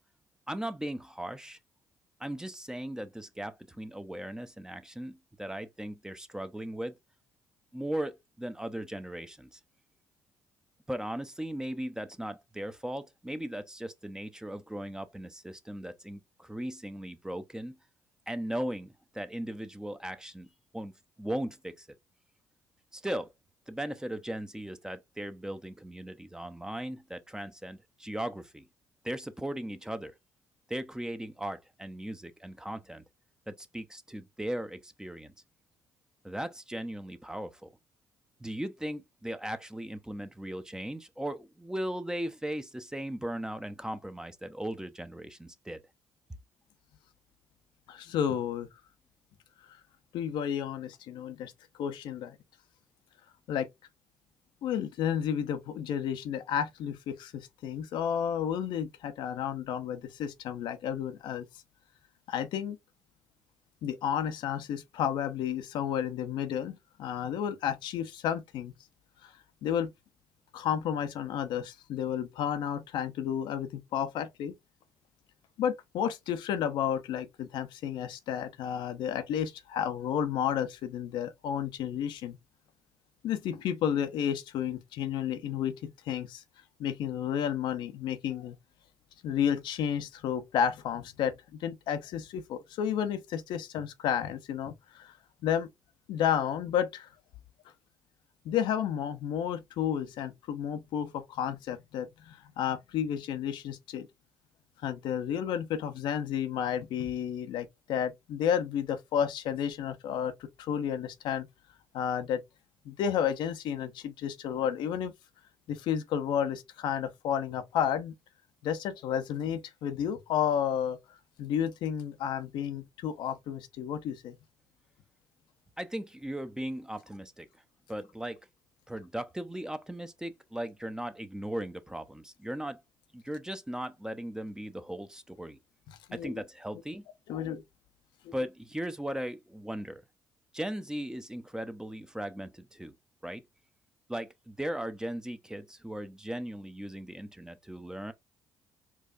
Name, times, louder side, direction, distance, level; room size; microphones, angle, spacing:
voice 1, 0.5-1.6 2.2-7.0 7.7-9.6 10.9-17.8 18.3-20.5 20.7-20.9 21.2-21.9 22.9-23.3 23.7-28.7 29.0-30.1 30.7-33.0 33.5-35.3 36.2-37.7 38.4-45.8 125.8-127.5 127.9-128.4 128.9-132.8 133.1-135.6 136.1-137.0 138.3-140.0 140.5-142.9 143.2-143.4 144.1-148.1, right 1 dB, 10° right, 0.6 m, -37 dB
voice 2, 47.9-48.7 50.1-51.5 51.8-52.4 53.5-53.7 54.6-61.4 62.3-62.8 63.8-68.7 69.2-69.3 69.6-69.9 70.5-74.6 75.6-82.4 83.2-86.4 86.8-88.6 89.2-95.1 95.4-95.7 96.1-97.1 98.4-104.1 104.8-111.5 111.9-112.4 112.8-115.1 115.7-118.1 118.6-124.4 135.9-136.4 137.3-137.6 138.2-138.3, left 9 dB, 70° left, 0.6 m, -32 dB
4.5 x 2.4 x 2.5 m
hypercardioid pair, 55°, 8 cm